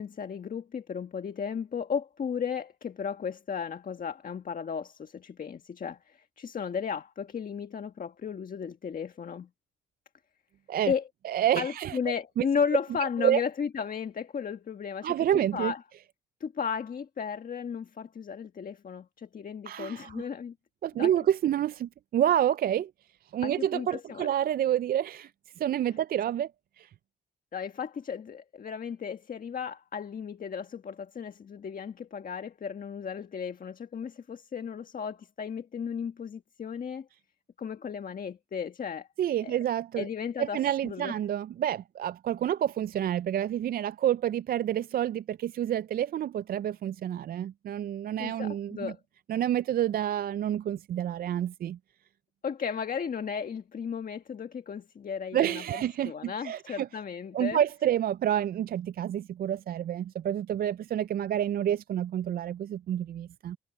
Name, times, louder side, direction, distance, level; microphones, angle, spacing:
voice 1, 0.0-9.5 10.9-11.0 11.6-15.1 15.5-15.8 16.4-20.5 21.0-21.1 23.4-24.3 25.9-26.0 27.5-37.1 37.6-39.1 39.4-39.6 40.0-41.1 48.2-49.0 52.4-55.6 56.0-57.6, left 6 dB, 45° left, 1.5 m, -34 dB
voice 2, 11.2-12.0 12.4-12.5 13.2-13.4 15.0-15.7 19.7-20.2 20.8-22.9 23.3-25.3 25.6-26.5 26.8-26.9 39.2-40.1 40.4-48.9 49.3-51.8 55.3-56.9 57.3-63.6, right 11 dB, 50° right, 0.4 m, -28 dB
cardioid pair, 90°, 20 cm